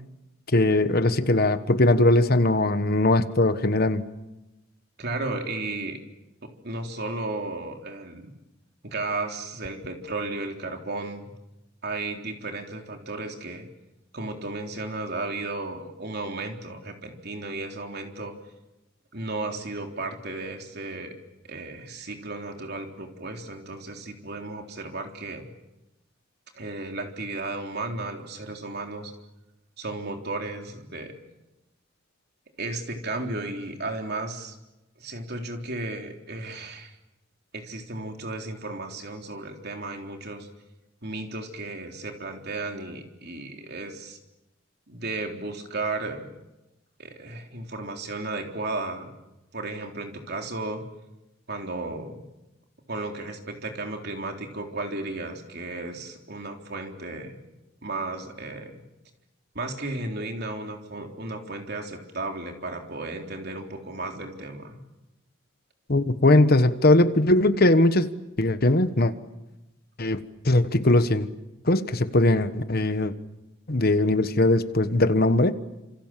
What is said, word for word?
que ahora sí que la propia naturaleza no, no esto generan. Claro, y no solo el gas, el petróleo, el carbón, hay diferentes factores que, como tú mencionas, ha habido un aumento repentino y ese aumento no ha sido parte de este eh, ciclo natural propuesto. Entonces sí podemos observar que eh, la actividad humana, los seres humanos, son motores de este cambio y además siento yo que eh, existe mucha desinformación sobre el tema, hay muchos mitos que se plantean y, y es de buscar eh, información adecuada. Por ejemplo, en tu caso, cuando con lo que respecta al cambio climático, ¿cuál dirías que es una fuente más, eh, más que genuina, una, fu- una fuente aceptable para poder entender un poco más del tema? Fuente aceptable, pues yo creo que hay muchas investigaciones, ¿no? Eh, muchos artículos científicos que se pueden eh, de universidades pues de renombre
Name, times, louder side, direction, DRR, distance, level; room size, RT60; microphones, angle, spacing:
voice 1, 0.5-4.0 65.9-68.1 68.4-69.1 70.0-71.3 71.7-73.1 73.7-75.5, left 2 dB, 50° left, 11 dB, 1.3 m, -20 dB
voice 2, 5.0-6.0 6.4-8.3 8.8-11.3 11.8-13.7 14.1-18.3 19.1-21.2 21.4-25.5 26.5-29.1 29.8-31.1 32.6-34.6 35.0-36.9 37.5-40.5 41.0-44.2 44.9-46.3 47.0-49.1 49.5-50.8 51.5-52.3 52.9-57.4 57.8-58.8 59.5-64.8, right 2 dB, 55° right, 3 dB, 3.7 m, -34 dB
29.0 x 27.5 x 7.6 m, 0.98 s
head